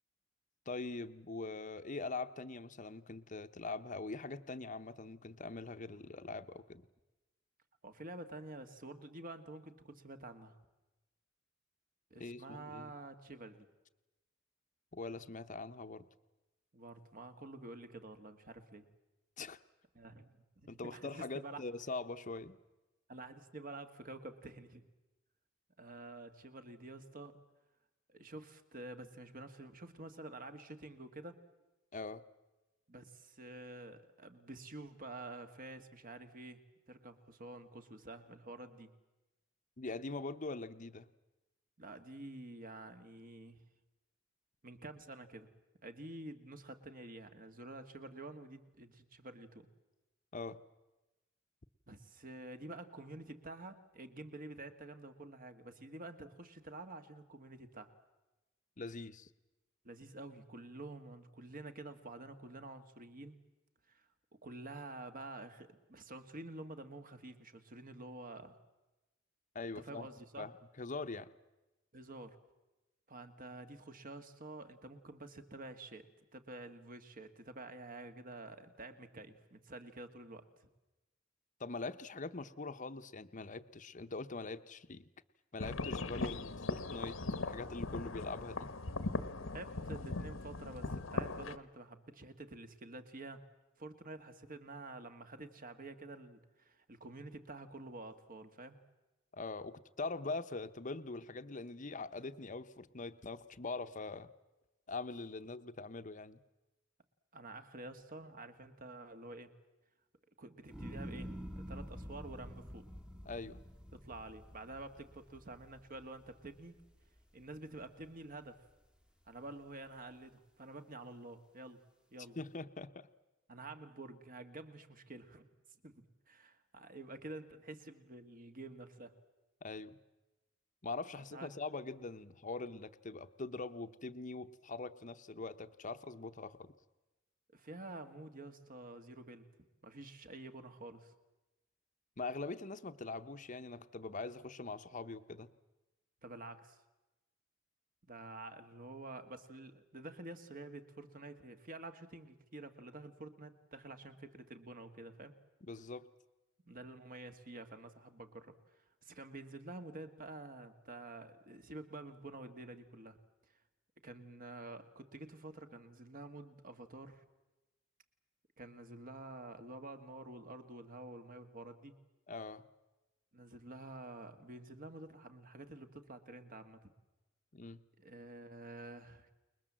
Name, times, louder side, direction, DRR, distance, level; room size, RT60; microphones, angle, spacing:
voice 1, 0.7-6.9 12.2-12.9 14.9-16.1 19.4-19.6 20.7-22.6 31.9-32.2 39.8-41.1 50.3-50.6 58.8-59.3 69.5-70.1 70.4-70.5 70.8-71.3 81.6-85.1 85.5-87.2 87.5-88.7 99.3-104.3 104.9-106.4 113.2-113.6 122.4-123.1 129.6-130.0 130.8-136.7 142.2-145.5 155.6-156.1 172.3-172.7 177.5-177.8, left 3 dB, 40° left, 9 dB, 0.9 m, -43 dB
voice 2, 7.8-10.6 12.1-13.7 16.7-18.8 19.9-21.6 23.1-24.8 25.8-27.4 28.1-31.4 32.9-36.6 36.9-38.9 41.8-43.6 44.6-45.5 45.8-49.7 51.9-57.9 59.8-63.4 63.9-64.1 64.4-68.6 69.8-70.5 71.9-72.4 73.1-76.0 76.3-80.7 86.2-86.3 89.5-93.4 93.8-98.8 107.3-109.5 110.4-112.9 113.9-116.8 117.3-118.6 119.3-121.8 122.1-122.4 123.5-125.5 125.8-129.1 131.2-131.5 137.5-139.4 139.8-141.1 146.2-146.8 148.0-155.3 156.7-158.6 159.0-163.2 164.0-167.2 168.6-171.9 173.3-176.9 178.0-179.3, right 2 dB, 45° right, 8 dB, 1.8 m, -49 dB
sound 1, 85.6-91.6, left 3 dB, 85° left, 1.3 m, -39 dB
sound 2, 110.7-117.0 117.5-118.1, equal, 5° right, 1.2 m, -48 dB
29.5 x 21.5 x 7.5 m, 1.0 s
head